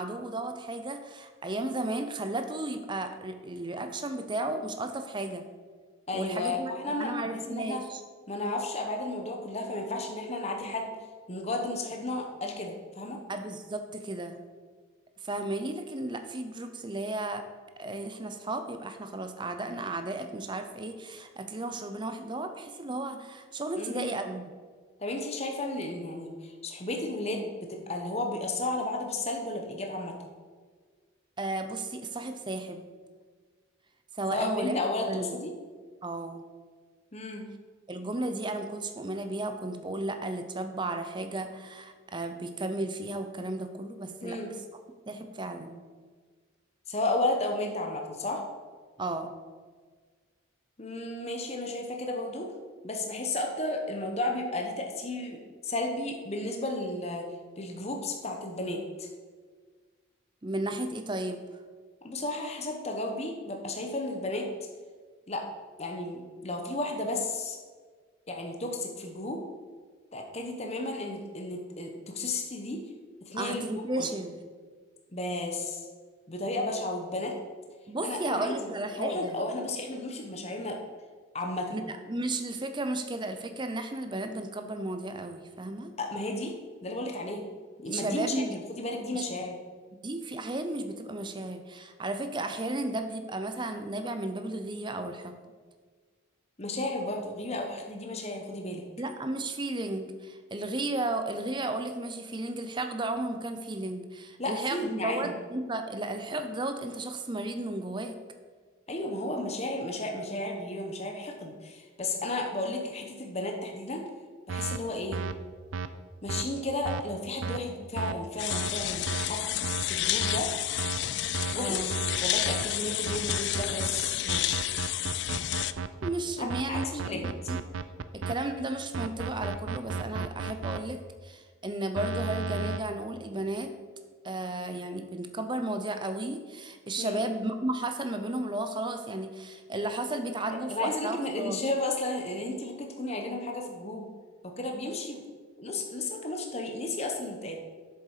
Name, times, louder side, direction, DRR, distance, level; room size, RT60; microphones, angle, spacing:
voice 1, 0.0-5.4 6.1-6.7 7.0-8.0 13.3-14.4 15.2-17.4 17.8-24.4 31.4-32.9 34.1-35.4 36.0-36.4 37.9-44.4 45.1-45.8 49.0-49.3 60.4-61.4 73.3-74.4 77.9-79.4 81.7-85.9 87.9-88.6 89.1-89.3 90.0-95.3 99.0-108.2 121.5-121.9 126.0-127.6 128.1-133.7 134.2-141.6, right 2 dB, 25° right, 8 dB, 0.6 m, -34 dB
voice 2, 6.1-7.1 7.5-7.8 8.3-10.9 11.3-13.2 23.8-24.1 25.0-30.2 34.3-35.5 37.1-37.4 44.2-44.5 46.9-48.4 50.8-52.5 52.8-57.2 57.6-59.1 62.0-64.5 65.3-65.5 65.8-67.6 68.3-69.4 70.1-72.8 73.2-74.1 75.1-75.9 76.3-77.3 78.0-78.7 79.0-80.8 81.3-81.8 86.0-86.6 86.8-87.4 87.8-89.6 96.6-98.8 104.4-105.3 108.9-114.0 114.5-115.2 116.2-120.5 121.5-124.6 126.4-127.2 137.0-137.2 140.7-144.1 144.4-145.2 145.6-147.6, left 2 dB, 30° left, 2 dB, 1.0 m, -33 dB
sound 1, 114.5-114.8 115.1-115.3 115.7-115.9 116.3-116.4 116.9-117.0 117.4-117.6 118.0-118.1 118.5-118.7 119.1-119.3 119.6-119.8 120.2-120.4 120.8-121.0 121.3-121.6 121.9-122.2 122.5-122.6 123.1-123.9 124.3-126.1 126.5-128.3 128.9-130.8 132.0-132.8, right 5 dB, 75° right, 0.5 m, -33 dB
sound 2, 118.4-125.7, left 14 dB, 55° left, 0.3 m, -30 dB
7.7 x 7.0 x 4.9 m, 1.5 s
head